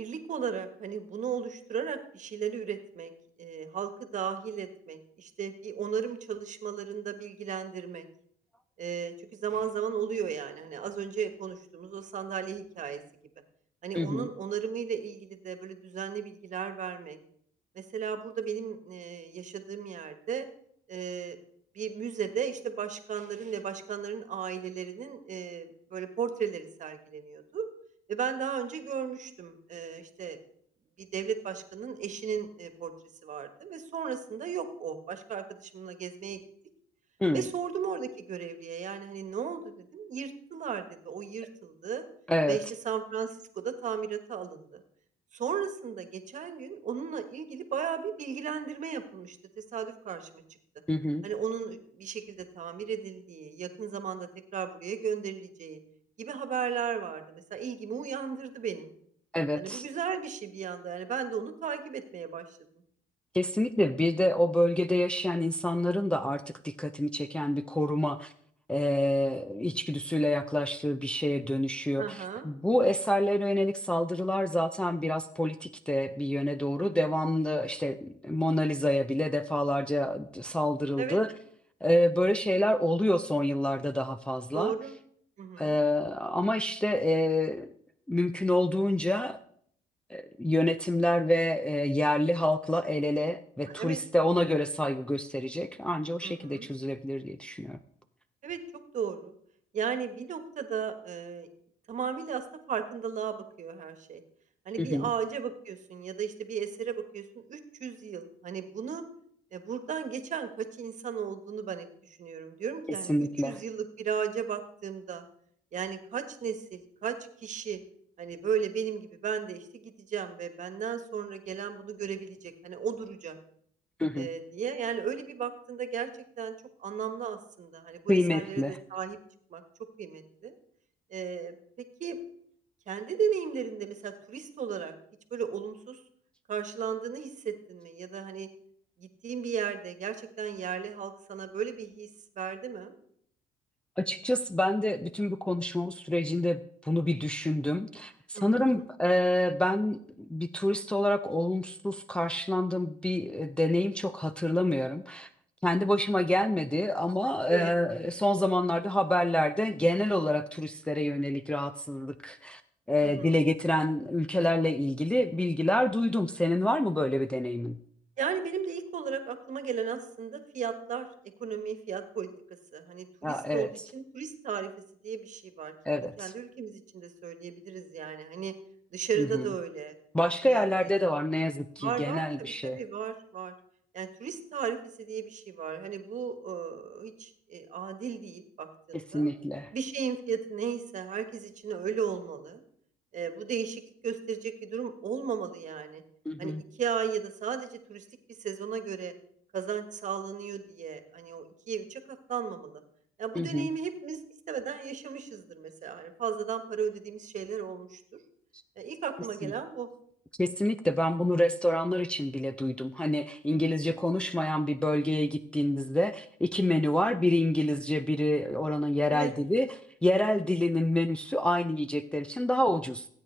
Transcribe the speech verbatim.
Birlik olarak, hani, bunu oluşturarak bir şeyler üretmek, eee, halkı dâhil etmek, işte, bir onarım çalışmalarında bilgilendirmek. Eee, çünkü zaman zaman oluyor yani, hani, az önce konuştuğumuz o sandalye hikâyesi gibi. Hani, Hı onun hı. onarımıyla ilgili de böyle düzenli bilgiler vermek. Mesela burada benim, eee, yaşadığım yerde, eee, bir müzede, işte, başkanların ve başkanların ailelerinin, eee, böyle portreleri sergileniyordu ve ben daha önce görmüştüm. Eee, işte, bir devlet başkanının eşinin, eee, portresi vardı ve sonrasında yok o. Başka arkadaşımla gezmeye gittik ve Hıı. sordum oradaki görevliye, yani, hani, "Ne oldu?" dedim. "Yırttılar." dedi. O yırtıldı ve, işte, Evet. San Francisco'da tamirata alındı. Sonrasında geçen gün onunla ilgili bayağı bir bilgilendirme yapılmıştı. Tesadüf karşıma çıktı. Hı hı. Hani, onun bir şekilde tamir edildiği, yakın zamanda tekrar buraya gönderileceği gibi haberler vardı. Mesela ilgimi uyandırdı benim. Hani, bu Evet. güzel bir şey bir yandan. Yani, ben de onu takip etmeye başladım. Kesinlikle. Bir de o bölgede yaşayan insanların da artık dikkatini çeken bir koruma, eee, içgüdüsüyle yaklaştığı bir şeye Hı dönüşüyor. hı. Bu eserlere yönelik saldırılar zaten biraz politik de bir yöne doğru devamlı, işte, Mona Lisa'ya bile defalarca d saldırıldı. Evet. Eee, böyle şeyler oluyor son yıllarda daha fazla. Doğru. Hı Eee, hı. ama, işte, eee, mümkün olduğunca, eee, yönetimler ve, eee, yerli halkla el ele ve turist Evet. de ona göre saygı gösterecek. Anca o Hı şekilde hı. çözülebilir diye düşünüyorum. Evet, çok doğru. Yani, bir noktada, eee, tamamıyla aslında farkındalığa bakıyor her şey. Hı Hani, bir hı. ağaca bakıyorsun ya da, işte, bir esere bakıyorsun, üç yüz yıl. Hani, bunu, eee, buradan geçen kaç insan olduğunu ben hep düşünüyorum. Diyorum ki, hani, üç yüz Kesinlikle. yıllık bir ağaca baktığımda, yani, kaç nesil, kaç kişi, hani, böyle benim gibi ben de, işte, gideceğim ve benden sonra gelen bunu görebilecek, hani, o duracak. Hı hı. Eee, diye. Yani, öyle bir baktığında gerçekten çok anlamlı aslında. Hani, bu eserlere de Kıymetli. sahip çıkmak çok kıymetli. Eee, peki, kendi deneyimlerinde mesela turist olarak hiç böyle olumsuz karşılandığını hissettin mi? Ya da, hani, gittiğin bir yerde gerçekten yerli halk sana böyle bir his verdi mi? Açıkçası ben de bütün bu konuşmamız sürecinde bunu bir düşündüm. Hı Sanırım, hı. eee, ben bir turist olarak olumsuz karşılandığım bir, eee, deneyim çok hatırlamıyorum. Kendi başıma gelmedi ama, Evet. eee, son zamanlarda haberlerde genel olarak turistlere yönelik rahatsızlık, Hı eee, dile hı. getiren ülkelerle ilgili bilgiler duydum. Senin var mı böyle bir deneyimin? Yani, benim de ilk olarak aklıma gelen aslında fiyatlar, ekonomi, fiyat politikası. Hani, Ya, turist olduğu evet, için turist tarifesi diye bir şey var. Bunu kendi evet. ülkemiz için de söyleyebiliriz yani. Hani, Hı dışarıda da hı. öyle. Başka Yani yerlerde de var ne yazık ki var, var. genel bir Tabii, şey. tabii. Var, var. Yani, turist tarifesi diye bir şey var. Hani, bu, ııı, hiç, eee, adil değil baktığında. Kesinlikle. Bir şeyin fiyatı neyse herkes için öyle olmalı. Eee, bu değişiklik gösterecek bir durum olmamalı yani. Hı Hani, hı. iki ay ya da sadece turistik bir sezona göre kazanç sağlanıyor diye, hani, o ikiye üçe katlanmamalı. Ya, Hı bu hı. deneyimi hepimiz istemeden yaşamışızdır mesela. Hani, fazladan para ödediğimiz şeyler olmuştur. Eee, ilk aklıma Kesin gelen bu. Kesinlikle ben bunu restoranlar için bile duydum. Hani, İngilizce konuşmayan bir bölgeye gittiğinizde iki menü var. Biri İngilizce, biri oranın yerel Evet. dili. Yerel dilinin menüsü aynı yiyecekler için daha ucuz.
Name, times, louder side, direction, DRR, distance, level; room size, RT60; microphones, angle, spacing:
voice 1, 0.0-3.1 3.4-8.0 8.8-13.0 13.8-17.2 17.7-20.5 20.9-21.4 21.7-27.7 28.1-30.4 31.0-32.9 33.2-36.4 37.3-42.0 42.5-44.8 45.3-50.4 51.2-55.8 56.2-58.9 59.6-62.6 72.0-72.5 76.8-77.1 81.0-81.2 84.5-84.9 85.4-85.8 93.7-94.0 96.2-96.7 98.4-98.6 98.9-99.3 99.7-101.5 101.9-104.2 104.6-109.0 109.5-115.2 115.7-117.8 118.2-123.4 124.1-126.1 126.4-129.2 129.5-129.6 130.0-130.6 131.1-131.6 132.0-132.2 132.9-134.9 135.3-136.0 136.5-138.5 139.0-142.1 142.4-143.0 148.3-148.8 157.5-157.7 163.0-163.4 168.2-171.1 171.4-172.3 172.7-174.7 175.0-175.7 176.2-178.5 178.9-180.0 180.4-180.9 181.8-183.5 183.9-189.3 189.7-192.6 193.1-196.0 196.4-199.1 199.5-202.8 203.2-204.2 204.5-208.2 208.8-209.9 213.5-214.0 219.1-219.3, right 7 dB, 45° right, 9 dB, 1.3 m, -35 dB
voice 2, 14.0-14.3 37.2-37.5 42.3-42.6 50.9-51.3 59.3-59.8 63.3-68.3 68.7-81.3 81.8-84.7 85.6-87.7 88.1-89.4 90.1-97.8 104.8-105.1 113.1-113.6 124.0-124.3 128.1-128.8 144.0-150.0 150.3-155.3 155.6-162.6 162.9-167.8 173.2-173.7 175.9-176.3 179.2-179.5 180.1-182.8 189.1-189.7 196.3-196.6 203.4-203.7 209.4-209.5 210.4-219.7 220.0-223.1, left 1 dB, 5° left, 6 dB, 0.4 m, -27 dB
15.5 x 9.0 x 3.3 m, 0.64 s
cardioid pair, 110°, 17 cm